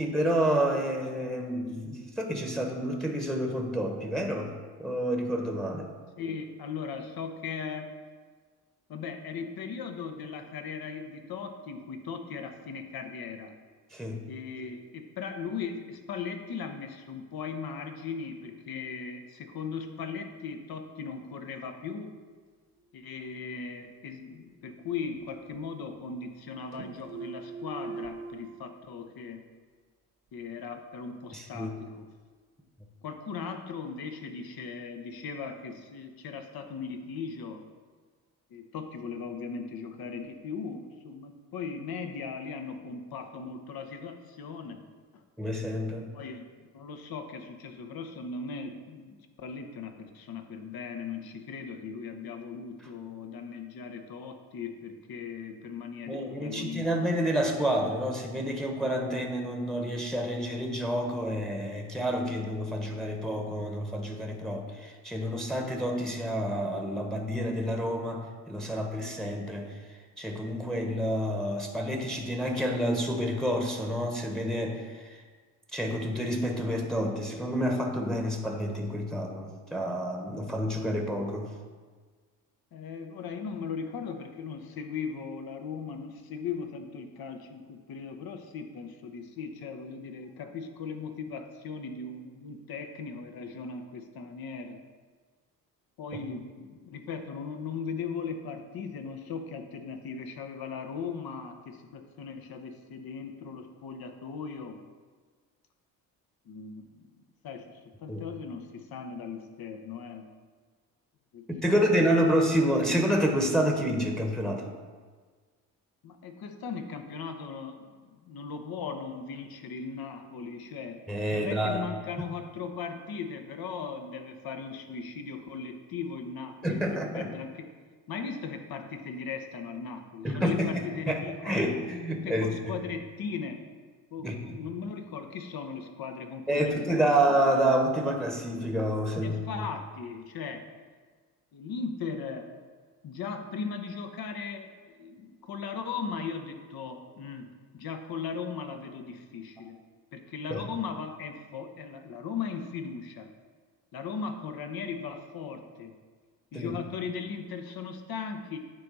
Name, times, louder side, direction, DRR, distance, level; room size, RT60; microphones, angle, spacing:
voice 1, 0.0-4.5 4.8-5.9 13.9-14.2 31.3-31.7 45.4-46.1 56.1-75.2 75.7-81.5 108.1-108.2 111.6-114.7 121.1-121.9 126.6-127.3 130.2-132.8 134.2-134.4 136.5-139.4 150.5-150.6 156.5-156.7, equal, ahead, 2 dB, 1.2 m, -29 dB
voice 2, 6.2-7.9 8.9-13.6 14.3-22.1 22.9-29.4 30.3-32.1 33.0-37.6 38.5-44.8 45.1-45.2 46.1-46.5 46.7-57.2 82.7-94.8 96.0-104.8 106.5-107.1 107.4-110.3 111.3-112.1 116.0-121.0 121.3-127.7 128.1-131.7 132.1-133.7 134.1-137.2 139.2-140.7 141.5-142.5 143.0-147.5 147.7-149.8 150.1-153.3 153.9-156.0 156.5-158.6, left 5 dB, 50° left, 6 dB, 1.0 m, -38 dB
sound 1, 24.3-25.2 25.5-26.5 26.7-28.3, right 4 dB, 60° right, 1.1 m, -42 dB
9.4 x 3.4 x 5.4 m, 1.5 s
hypercardioid pair, 50°, 47 cm